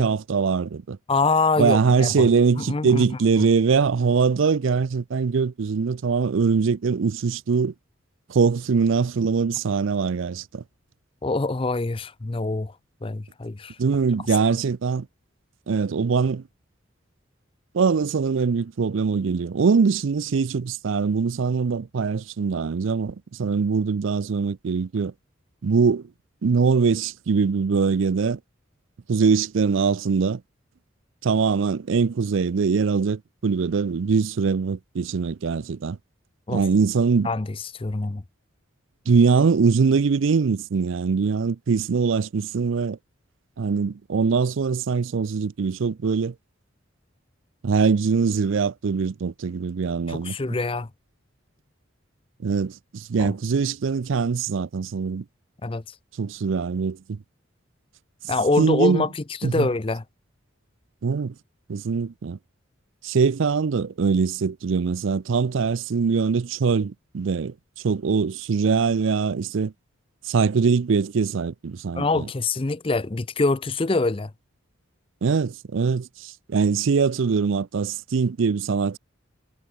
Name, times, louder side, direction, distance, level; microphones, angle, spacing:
voice 1, 0.0-1.0 1.6-7.7 8.3-10.6 13.8-15.1 15.7-16.4 17.7-25.1 25.6-26.1 26.4-28.4 29.1-30.4 31.2-36.0 36.5-37.3 39.1-43.0 43.6-46.3 47.6-50.4 52.4-55.2 56.2-57.2 58.6-59.0 59.4-59.7 61.0-61.3 61.7-62.4 63.0-67.5 67.8-69.7 70.2-72.3 75.2-79.0, right 5 dB, 65° right, 0.4 m, -22 dB
voice 2, 1.1-2.3 2.6-3.2 11.2-12.7 13.0-13.8 36.5-36.6 37.2-37.5 37.7-38.2 50.1-50.9 53.2-53.3 55.6-55.9 58.3-60.0 71.9-74.3, left 3 dB, 25° left, 0.5 m, -25 dB
head